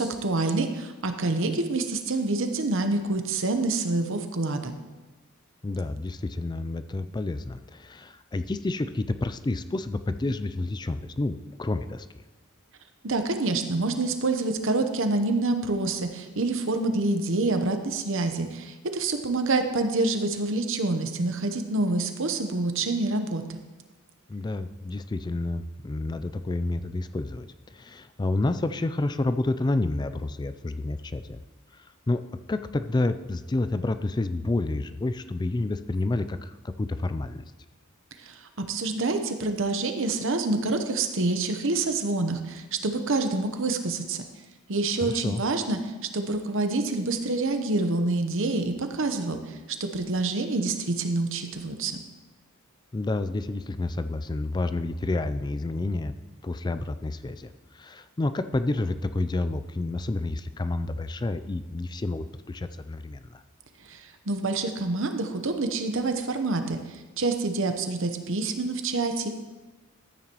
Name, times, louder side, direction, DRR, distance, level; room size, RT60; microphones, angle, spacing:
voice 1, 0.0-4.7 13.0-23.6 38.2-44.2 44.7-45.8 46.1-52.0 63.9-69.3, right 2 dB, 60° right, 7 dB, 0.9 m, -27 dB
voice 2, 5.6-12.1 24.3-31.4 31.7-32.2 32.5-37.4 45.0-45.4 52.9-56.1 56.4-63.4, left 2 dB, 20° left, 11 dB, 0.3 m, -29 dB
13.0 x 9.1 x 3.0 m, 1.2 s
head